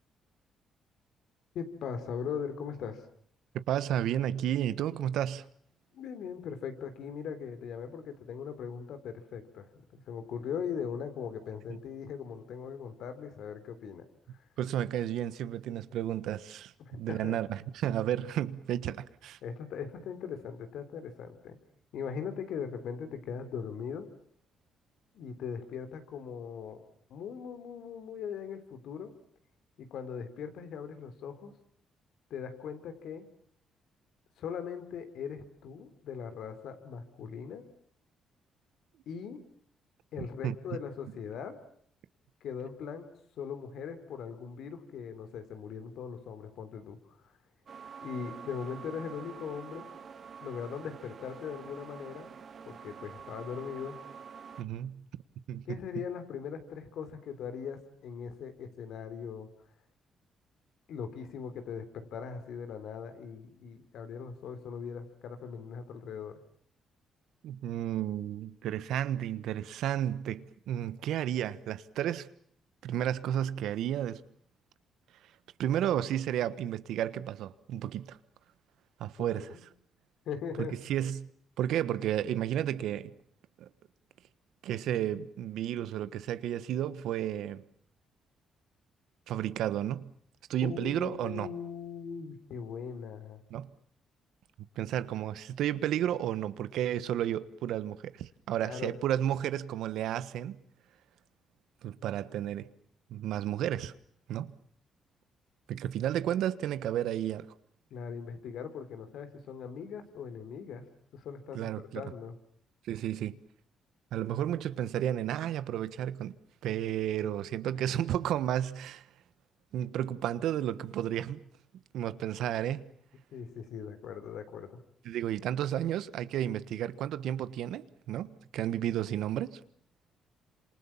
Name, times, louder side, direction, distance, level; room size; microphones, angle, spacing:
voice 1, 1.5-3.0 5.9-14.1 16.8-17.4 19.4-21.6 21.9-24.1 25.1-26.8 27.1-29.1 29.8-31.6 32.3-33.3 34.4-37.7 39.1-39.4 40.1-41.6 42.4-43.1 43.4-47.0 47.2-47.3 48.0-49.9 50.4-52.3 52.7-54.0 55.7-59.5 60.9-66.4 79.2-79.6 80.3-80.8 90.6-93.4 98.6-98.9 107.9-110.9 111.1-111.7 111.9-112.4 117.7-117.8 123.3-124.8, left 7 dB, 75° left, 3.5 m, -40 dB
voice 2, 3.5-5.4 11.7-11.8 14.6-19.4 40.2-40.5 54.6-55.0 55.5-55.6 67.4-72.3 72.8-74.2 75.6-78.2 79.0-79.6 80.6-81.3 81.6-83.1 83.6-83.7 84.6-87.6 89.3-90.1 90.5-91.5 93.5-93.7 94.7-100.6 101.8-102.7 103.1-103.9 104.3-104.5 105.7-107.5 111.5-112.0 112.8-113.4 114.1-116.4 116.6-119.1 119.7-121.4 121.9-122.8 125.0-129.6, right 11 dB, 80° right, 1.3 m, -32 dB
sound 1, 47.7-54.6, right 6 dB, 50° right, 1.7 m, -47 dB
28.0 x 27.0 x 7.3 m
cardioid pair, 90°, 0 cm